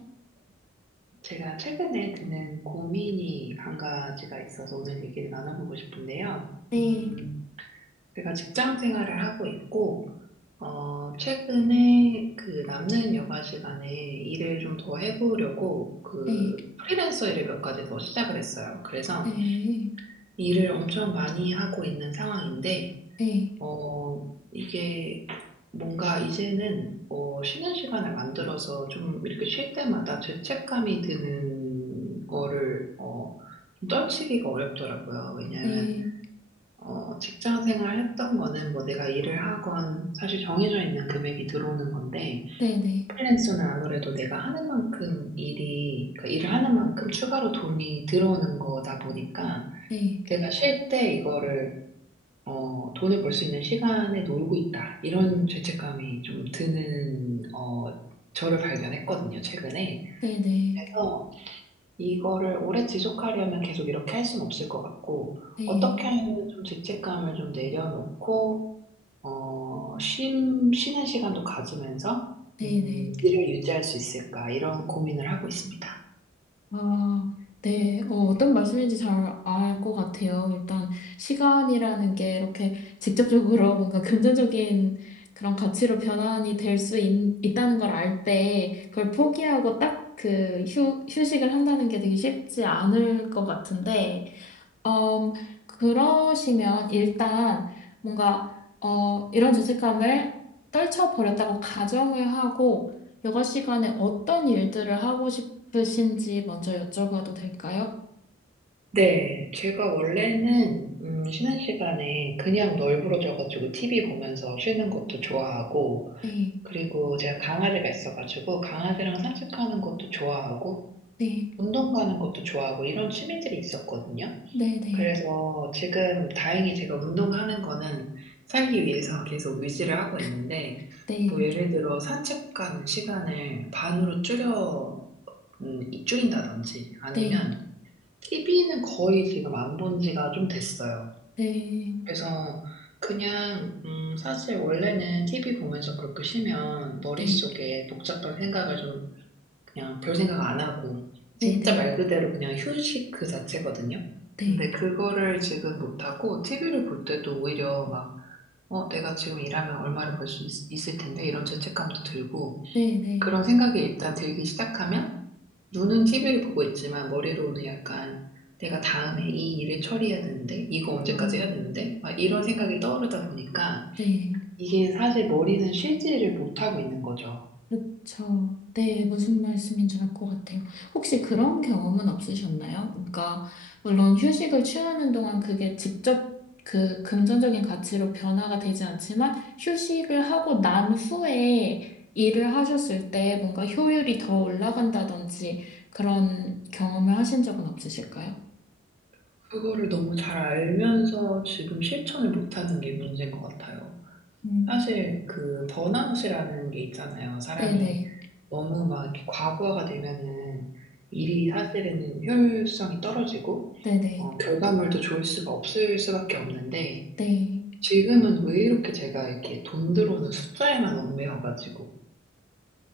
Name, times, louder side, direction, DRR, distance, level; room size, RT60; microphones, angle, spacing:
voice 1, 1.2-6.4 6.7-7.3 7.6-7.7 8.2-10.0 10.6-19.6 20.4-22.9 23.6-24.2 24.5-25.4 25.7-35.9 36.8-42.6 43.2-49.9 50.3-51.7 52.5-57.9 58.3-60.3 60.8-61.6 62.0-68.6 69.2-72.2 72.6-76.0 108.9-116.3 116.6-120.8 121.6-124.5 124.9-135.1 135.6-137.6 138.2-141.1 142.1-149.1 149.8-151.0 151.4-154.0 154.5-158.4 158.7-162.8 163.2-165.1 165.7-168.2 168.6-174.1 174.6-177.4 199.5-203.9 204.7-207.9 208.5-210.7 211.1-213.6 214.2-217.0 217.8-221.8, right 1 dB, 35° right, 4 dB, 0.5 m, -28 dB
voice 2, 6.7-7.1 16.3-16.5 19.2-19.9 23.2-23.5 35.6-36.1 42.6-43.0 49.9-50.2 60.2-60.8 65.6-66.1 72.6-73.1 76.7-77.3 77.6-89.9 90.2-94.6 94.8-95.5 95.8-98.4 98.8-100.3 100.7-102.8 103.2-105.4 105.7-107.9 116.2-116.6 121.2-121.5 124.5-125.1 130.2-130.3 131.1-131.5 137.1-137.5 141.4-142.0 147.2-147.4 151.4-151.8 154.4-154.6 162.7-163.3 171.1-171.7 174.0-174.4 177.7-177.8 178.1-186.2 186.7-191.9 192.2-198.3 204.4-204.7 207.6-208.0 213.8-214.2 217.2-217.6, left 3 dB, 40° left, 6 dB, 0.4 m, -25 dB
4.5 x 2.2 x 4.5 m, 0.70 s
head